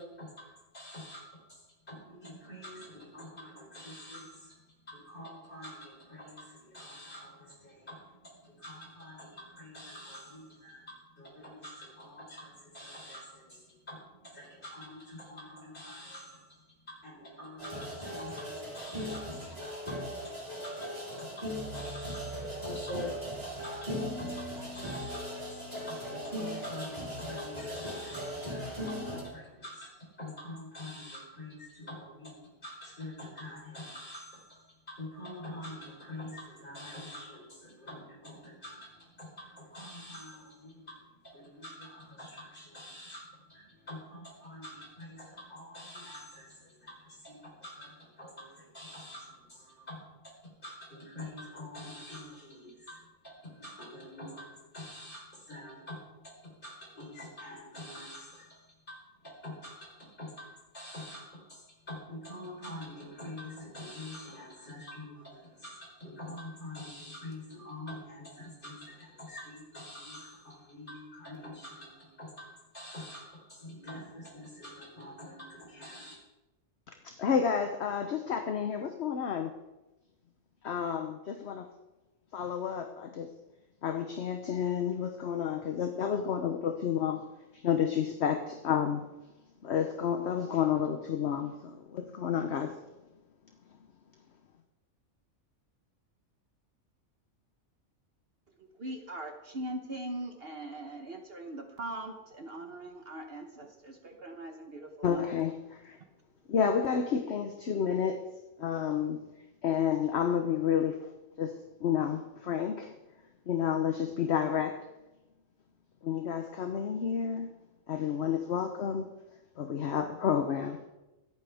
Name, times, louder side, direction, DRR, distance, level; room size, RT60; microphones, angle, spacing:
voice 1, 0.0-76.2, left 1 dB, 40° left, -2 dB, 4.4 m, -46 dB
sound 1, 17.6-29.2, equal, 25° right, 4.1 m, -38 dB
voice 2, 77.0-79.5 80.6-81.7 82.3-83.3 83.8-87.2 87.5-89.1 89.6-92.8 105.0-106.0 106.5-108.3 108.6-109.3 109.6-111.1 111.4-112.9 113.5-114.8 116.0-117.5 117.9-119.1 119.6-120.8, left 8 dB, 55° left, 6 dB, 1.1 m, -30 dB
voice 3, 98.6-105.3, right 1 dB, 45° right, 4 dB, 1.2 m, -41 dB
25.0 x 8.9 x 3.5 m, 1.0 s
omnidirectional pair, 1.4 m